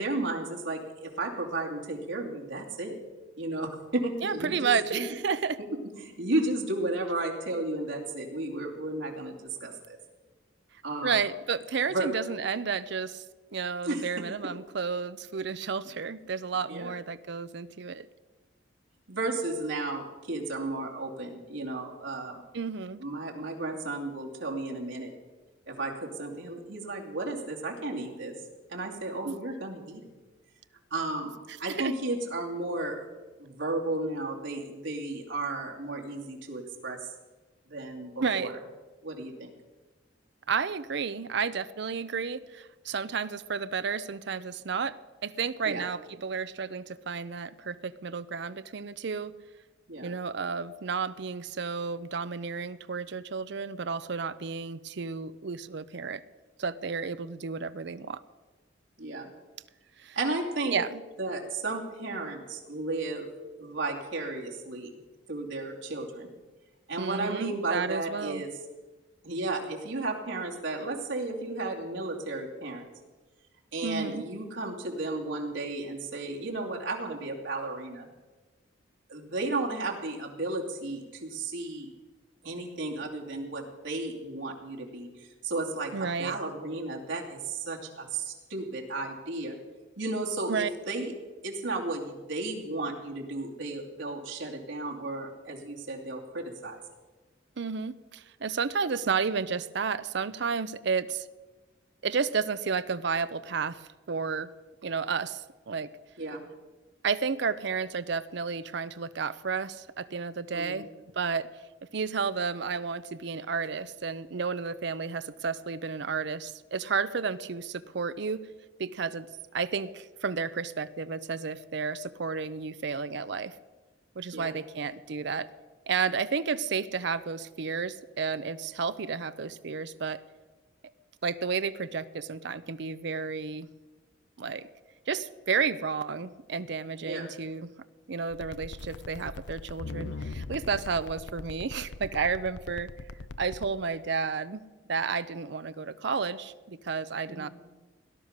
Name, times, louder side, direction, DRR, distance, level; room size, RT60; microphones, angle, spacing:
voice 1, 0.0-3.0 3.4-5.1 6.0-10.0 10.8-11.2 11.9-12.1 13.8-14.1 16.7-16.9 19.1-22.4 23.0-25.1 25.7-28.3 28.7-30.1 30.9-31.3 31.6-33.1 33.4-37.1 37.7-38.6 39.0-39.5 45.6-45.8 49.9-50.1 59.0-59.3 60.1-60.8 61.2-63.3 63.6-64.9 65.3-66.3 66.9-68.5 69.2-72.9 73.7-78.1 79.1-81.9 82.4-89.6 90.0-91.1 91.4-96.8 106.2-106.5 110.5-110.9 124.3-124.6 137.0-137.3 147.3-147.5, right 2 dB, 85° right, -1 dB, 2.7 m, -33 dB
voice 2, 4.2-5.6 11.0-13.2 13.5-18.1 22.5-23.0 29.2-29.4 31.7-31.9 38.2-38.5 40.5-49.3 50.0-56.2 56.6-58.2 60.0-60.2 60.7-61.0 67.0-68.4 73.8-74.3 85.9-86.4 90.5-90.7 97.6-101.3 102.0-104.5 104.8-105.9 107.0-110.9 111.2-111.5 111.9-118.4 118.8-119.3 119.5-123.5 124.2-125.5 125.9-130.2 131.2-133.7 134.4-134.7 135.1-137.7 138.1-142.9 143.4-144.6 144.9-147.5, right 5 dB, 65° right, 14 dB, 0.6 m, -31 dB
sound 1, 138.3-143.7, left 3 dB, 65° left, 0.6 m, -40 dB
17.5 x 11.0 x 6.6 m, 1.2 s
head